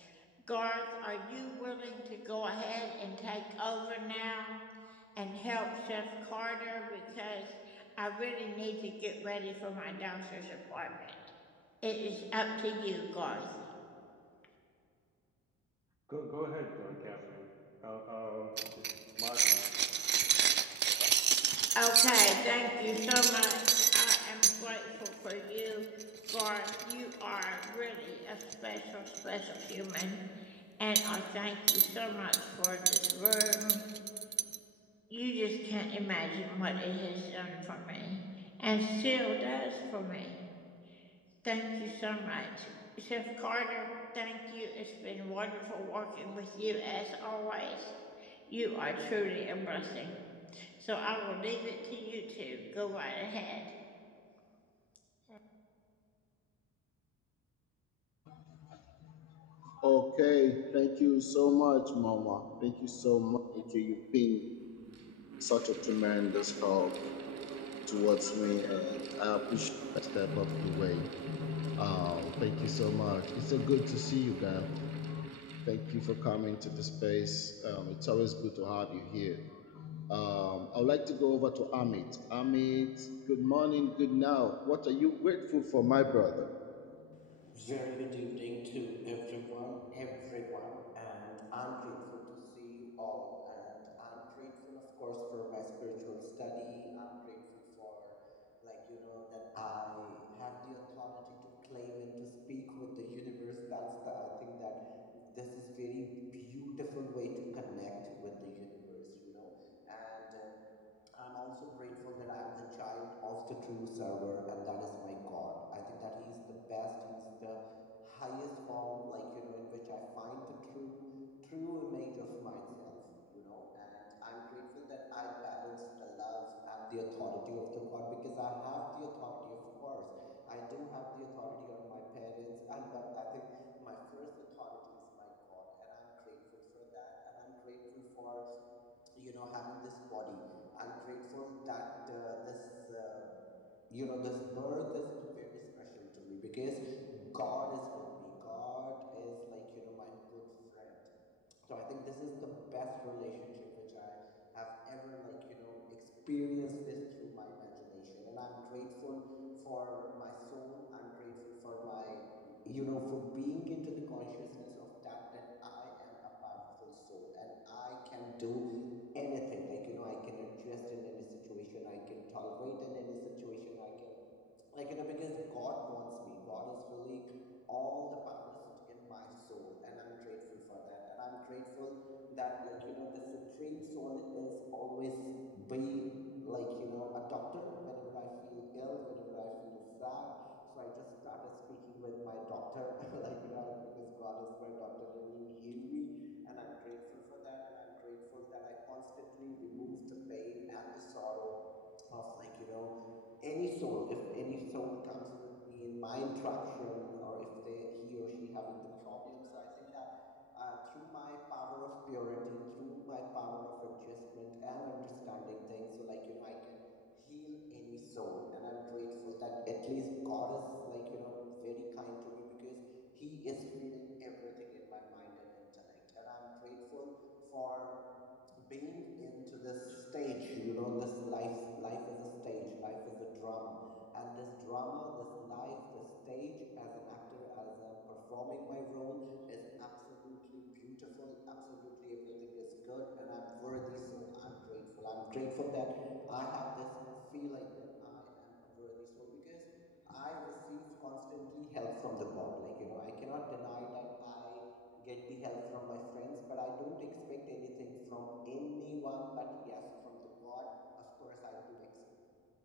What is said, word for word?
Garth, are you willing to go ahead and take over now and help Chef Carter, because I really need to get ready for my downstairs appointment. It is up to you, Garth. Go, go ahead, Catherine. Uh, uh, Martin. Okay, thank you so much. I am grateful for you, Garth. You are really a special, special human, and I thank you so much for this room. You just can't imagine what it has done for me, and still does for me. Thank you so much. Chef Carter, thank you. It's been wonderful working with you as always. You are truly a blessing. So I will leave it to you two. Go right ahead. Okay, thank you so much, Mama. Thank you so much. Thank you. You've been such a tremendous help towards me, and I appreciate that step of the way. Um, thank you so much. It's so good to see you, guys. Thank you for coming to the space. Um, it's always good to have you here. Um, I would like to go over to Amit. Amit, good morning, good now. What are you grateful for, my brother? Very good evening to everyone, everyone, and I'm grateful to see you all. And I'm grateful, of course, for my spiritual study. I'm grateful for, like, you know, that I have the authority to claim and to speak with the universe. That's the, I think that this is very beautiful way to connect with the universe, you know, and uh, I'm also grateful that I'm the child of the true server, and that is my God. I think that He is the best. He is the highest form, like, you know, in which I find the true, true image of myself, you know. And I'm grateful that I balance the love and the authority of the God, because I have the authority, of course. I do have the authority on my parents, and but I think my first authority is my God, and I'm grateful for that. And I'm grateful for, you know, having this body. I'm grateful that uh, this uh, you know, this birth is very special to me, because God is with me. God is, like, you know, my good friend. So I think this is the best relationship which I have ever, like, you know, experienced this through my imagination. And I'm grateful for my soul. I'm grateful for my, you know, for being into the consciousness of that, that I am a powerful soul and I can do anything. Like, you know, I can adjust in any situation, I can tolerate in any situation, I can, like, you know, because God wants me. God is filling all the powers in my soul, and I'm grateful for that. And I'm grateful that, like, you know, the supreme soul is always be, like, you know, a doctor. Whenever I feel ill, whenever I feel sad, so I just started speaking with my doctor, like, you know, because God is my doctor and He'll heal me. And I'm grateful for that. And I'm grateful that I constantly remove the pain and the sorrow of, like, you know, any soul. If any soul comes with me in my interaction, or if they he or she having the problem, so I think that uh, through my power of purity, through my power of adjustment and understanding things, so, like, you know, I can heal any soul. And I'm grateful that at least God is, like, you know, very kind to me, because He is feeling everything in my mind and intellect. And I'm grateful for being into this stage, you know, this life life is a stage, life is a drama. And this drama, this life, the stage, as an actor, as I'm performing my role, is absolutely beautiful, absolutely everything is good, and I'm worthy. So I'm grateful. I'm grateful that I have this feeling that I am a worthy soul, because I receive constantly help from the God. Like, you know, I cannot deny that I get the help from my friends, but I don't expect anything from anyone. But yes, from the God, of course, I do expect.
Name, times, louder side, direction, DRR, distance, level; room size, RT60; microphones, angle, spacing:
voice 1, 0.0-4.6 4.9-11.1 11.8-13.6 21.7-25.8 26.3-33.8 35.1-40.4 40.9-41.0 41.4-42.7 43.0-47.9 48.2-50.1 50.5-53.7 55.3-55.4, left 1 dB, 5° left, 1 dB, 1.7 m, -38 dB
voice 2, 16.1-17.5 17.8-18.9 19.2-19.6, right 1 dB, 10° right, 1 dB, 1.3 m, -43 dB
sound 1, 18.6-22.4 22.9-24.6 25.0-25.3 25.6-25.7 26.0-26.1 26.3-27.6 28.4-28.8 29.1-29.2 29.6-30.0 31.0-31.2 31.7-31.9 32.3-34.6, right 9 dB, 35° right, 0.5 m, -29 dB
voice 3, 58.3-64.5 65.4-66.9 67.9-69.7 70.0-86.5, left 12 dB, 60° left, 11 dB, 0.4 m, -32 dB
Mechanical fan, 63.6-63.7 64.6-77.2, right 6 dB, 55° right, 1.0 m, -44 dB
voice 4, 87.1-98.1 98.6-104.7 105.1-110.5 111.1-117.6 118.0-121.0 121.4-123.0 123.3-138.6 139.1-140.4 140.7-143.4 143.9-145.1 145.3-150.4 150.7-151.0 151.7-154.2 154.5-159.3 159.6-168.9 169.1-174.2 174.7-177.2 177.7-178.6 178.9-182.0 182.3-186.0 186.4-190.3 190.7-196.1 196.4-201.6 202.1-210.1 210.5-216.8 217.2-221.3 221.6-222.8 223.1-227.1 227.5-227.9 228.6-233.8 234.1-249.6 250.0-254.6 255.0-260.7 261.0-262.1, left 1 dB, 25° left, -2 dB, 3.2 m, -46 dB
14.5 x 8.3 x 7.2 m, 2.5 s
cardioid pair, 90°, 30 cm